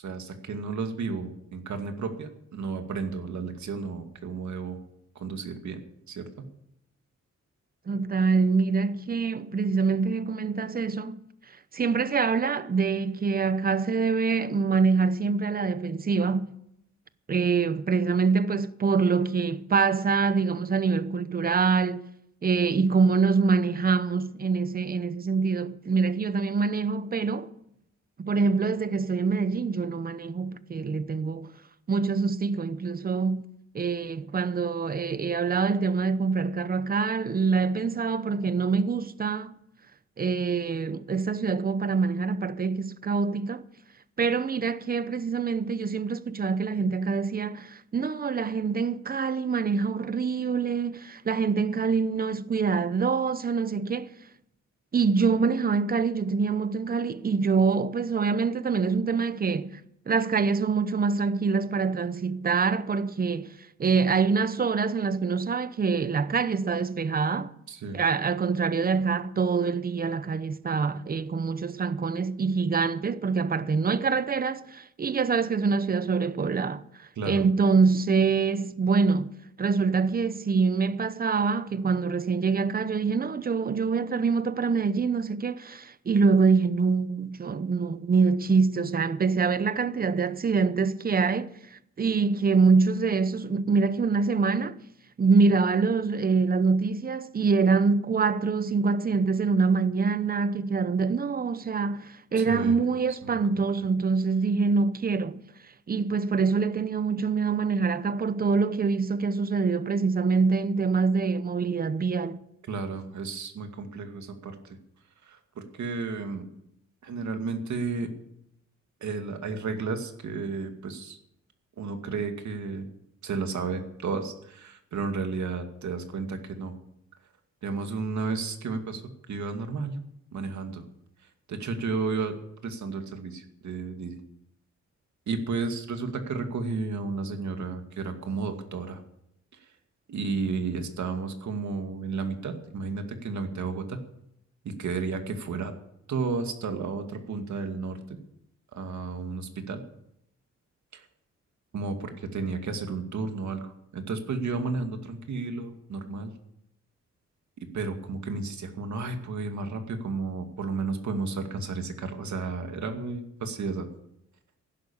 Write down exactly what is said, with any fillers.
O sea, hasta que no los vivo en carne propia, no aprendo la lección o cómo debo conducir bien, ¿cierto? Total, mira que precisamente que comentas eso, siempre se habla de que acá se debe manejar siempre a la defensiva, eh, precisamente pues por lo que pasa, digamos, a nivel cultural, eh, y cómo nos manejamos en ese, en ese sentido. Mira que yo también manejo, pero por ejemplo, desde que estoy en Medellín, yo no manejo porque le tengo mucho sustico. Incluso eh, cuando eh, he hablado del tema de comprar carro acá, la he pensado porque no me gusta eh, esta ciudad como para manejar, aparte de que es caótica. Pero mira que precisamente yo siempre escuchaba que la gente acá decía, no, la gente en Cali maneja horrible, la gente en Cali no es cuidadosa, no sé qué. Y yo manejaba en Cali, yo tenía moto en Cali y yo, pues obviamente también es un tema de que las calles son mucho más tranquilas para transitar porque eh, hay unas horas en las que uno sabe que la calle está despejada. Sí, A- al contrario de acá, todo el día la calle está eh, con muchos trancones y gigantes porque aparte no hay carreteras y ya sabes que es una ciudad sobrepoblada. claro. Entonces, bueno. Resulta que sí me pasaba que cuando recién llegué acá, yo dije, no, yo, yo voy a traer mi moto para Medellín, no sé qué. Y luego dije, no, yo no, ni de chiste. O sea, empecé a ver la cantidad de accidentes que hay y que muchos de esos, mira que una semana miraba los, eh, las noticias y eran cuatro o cinco accidentes en una mañana que quedaron de... No, o sea, Sí, era muy sí. espantoso. Entonces dije, no quiero. Y pues por eso le he tenido mucho miedo a manejar acá por todo lo que he visto que ha sucedido precisamente en temas de movilidad vial. Claro, es muy complejo esa parte, porque mm, generalmente el- hay reglas que pues uno cree que se las sabe todas, pero en realidad te das cuenta que no. Digamos, una vez que me pasó, yo iba normal, manejando. De hecho, yo iba prestando el servicio de Didi. Y pues resulta que recogí a una señora que era como doctora y estábamos como en la mitad, imagínate que en la mitad de Bogotá, y quería que fuera todo hasta la otra punta del norte, a un hospital, como porque tenía que hacer un turno o algo. Entonces pues yo iba manejando tranquilo, normal, y pero como que me insistía como, no, ay, puedo ir más rápido, como por lo menos podemos alcanzar ese carro, o sea, era muy fastidioso.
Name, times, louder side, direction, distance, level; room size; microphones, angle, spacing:
voice 1, 0.0-4.8 5.2-5.8 6.1-6.3 67.7-68.0 77.2-77.5 102.4-102.8 103.2-103.6 112.7-114.8 115.2-116.5 117.0-118.1 119.0-121.2 121.8-122.9 123.2-126.8 127.6-129.0 129.3-130.0 130.3-130.8 131.5-132.4 132.6-134.2 135.3-139.0 140.1-144.0 144.6-145.7 146.1-148.2 148.7-149.8 150.9-151.1 151.7-156.3 157.7-163.9, right 4 dB, 70° right, 2.3 m, -32 dB
voice 2, 7.9-11.2 11.7-16.6 17.3-22.0 22.4-27.5 28.2-31.5 31.9-33.5 33.7-39.6 40.2-43.6 44.2-54.1 54.9-59.8 60.1-63.5 63.8-67.5 67.9-76.8 77.3-79.3 79.6-94.8 95.2-105.4 105.9-112.4, right 5 dB, 30° right, 0.8 m, -25 dB
16.0 x 11.5 x 7.1 m
wide cardioid pair, 150°, 30 cm